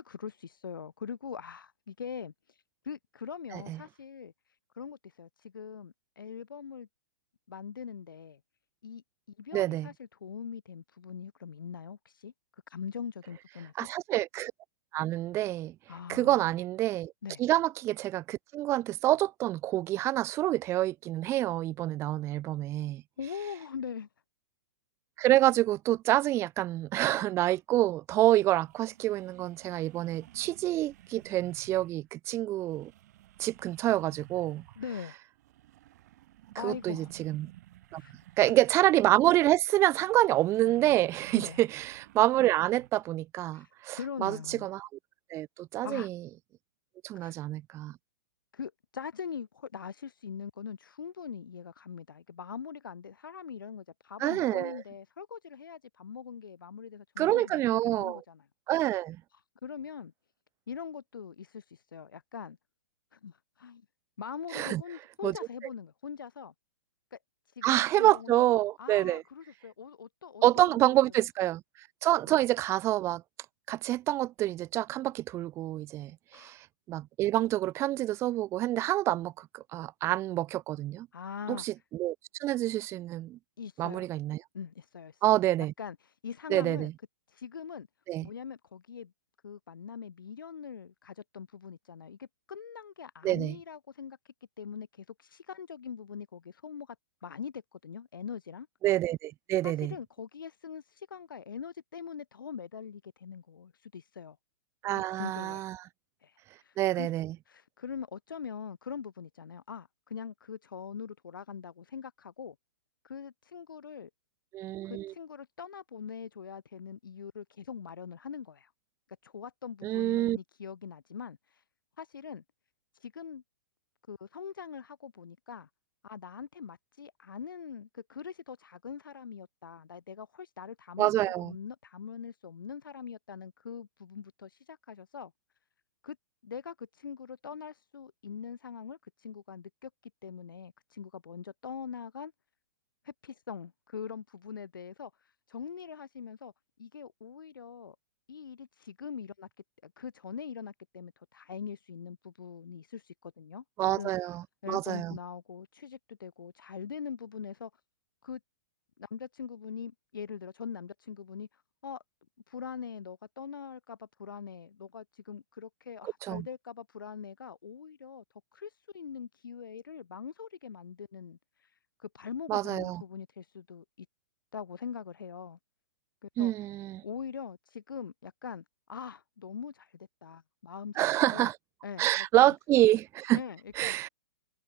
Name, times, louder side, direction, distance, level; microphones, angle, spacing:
voice 1, 0.0-2.3 2.8-4.3 4.8-6.9 7.5-8.4 8.8-9.0 9.4-12.3 12.7-13.9 15.9-16.5 17.2-17.4 23.2-24.1 34.8-35.2 36.5-37.1 38.0-38.1 41.3-41.6 43.5-43.6 43.9-44.7 45.8-46.1 47.1-47.3 48.5-58.4 59.6-60.1 60.7-61.6 61.9-62.6 63.1-63.3 63.6-63.8 64.2-66.5 67.1-67.2 67.6-68.4 68.8-70.9 72.3-72.4 76.3-76.5 81.1-81.6 83.6-84.1 84.5-85.3 85.8-86.0 86.2-86.9 87.3-87.9 88.2-89.1 89.4-94.2 94.6-97.0 97.2-98.7 99.6-104.4 104.9-105.6 106.2-106.3 106.6-107.1 107.5-112.5 113.0-114.1 114.8-118.7 119.2-121.4 122.0-122.4 123.0-123.4 124.1-125.7 126.0-131.1 131.4-135.3 136.0-136.2 136.4-139.9 140.2-142.3 143.0-145.1 145.5-146.5 146.8-148.0 148.3-149.5 149.8-153.6 154.0-154.1 154.6-157.7 158.2-158.4 159.0-161.5 161.8-162.0 162.5-168.2 168.5-171.4 172.0-174.1 174.5-175.6 176.2-176.5 177.0-178.6 178.9-181.5 181.8-182.5 183.3-183.9, left 7 dB, 80° left, 1.2 m, -42 dB
voice 2, 9.5-9.9 13.8-14.5 14.9-15.7 16.1-17.1 17.4-23.0 25.2-32.9 33.4-34.6 36.6-37.5 37.9-38.0 38.4-44.9 45.3-46.3 47.0-47.9 54.2-54.8 57.2-58.2 58.7-59.2 64.5-64.8 65.2-65.4 67.6-69.2 70.4-73.2 73.7-81.1 81.5-83.4 83.8-84.4 85.2-85.7 86.5-86.9 88.1-88.3 93.2-93.6 98.8-99.9 104.8-105.8 106.8-107.4 114.5-115.1 119.8-120.4 131.0-131.6 153.8-155.2 166.0-166.5 172.5-173.0 176.4-177.0 181.0-181.6 182.0-183.4 183.8-184.1, right 15 dB, 25° right, 0.8 m, -27 dB
sound 1, 28.6-32.0 32.5-35.0 35.3-42.9, right 15 dB, 50° right, 4.3 m, -54 dB
hypercardioid pair, 125°, 11 cm